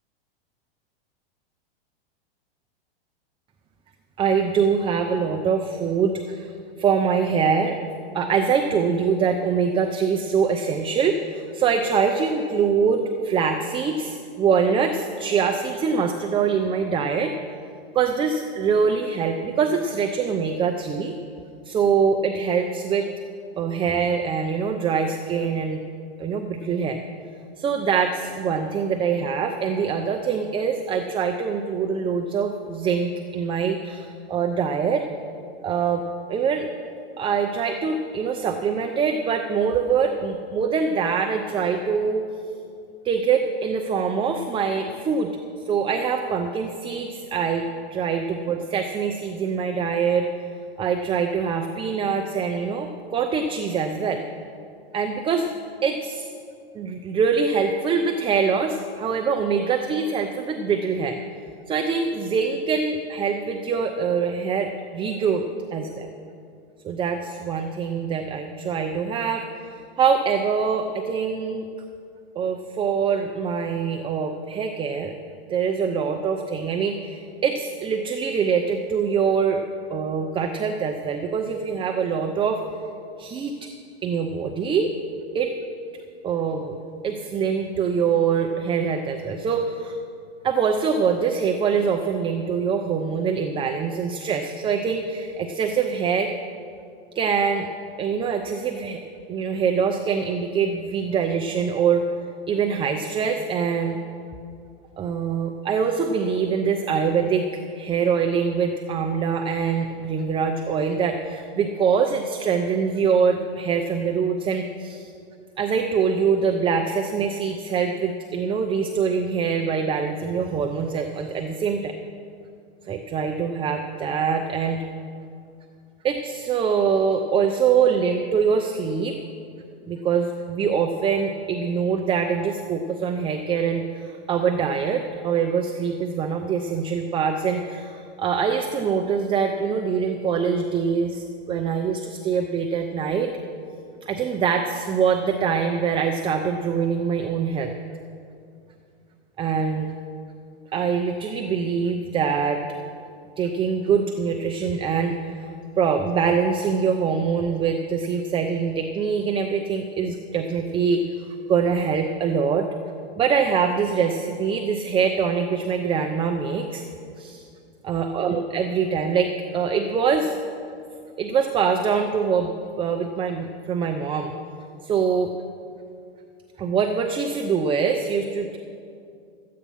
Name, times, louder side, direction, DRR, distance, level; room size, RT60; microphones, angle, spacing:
voice 1, 4.2-6.5 6.8-7.8 8.1-17.3 17.9-21.1 21.6-23.1 23.6-25.8 26.2-27.0 27.6-35.1 35.6-36.0 36.3-36.7 37.2-42.2 43.0-45.3 45.6-50.3 50.8-54.2 54.9-55.5 55.8-56.3 56.7-61.2 61.7-66.1 66.8-69.5 70.0-71.6 72.4-75.1 75.5-79.6 79.9-82.6 83.2-83.7 84.0-84.9 85.3-85.5 86.2-86.7 87.0-90.0 90.4-96.3 97.1-97.7 98.0-99.0 99.3-102.1 102.5-104.0 105.0-107.5 107.7-115.1 115.6-121.9 122.9-124.8 126.0-129.2 129.9-143.3 144.0-147.7 149.4-149.9 150.7-152.6 153.4-155.5 155.8-162.7 163.2-166.8 167.2-167.4 167.8-170.4 171.2-174.3 174.8-175.3 176.6-178.6, right 6 dB, 15° right, 5 dB, 0.5 m, -24 dB
13.5 x 8.5 x 5.6 m, 2.4 s
hypercardioid pair, 120°, 32 cm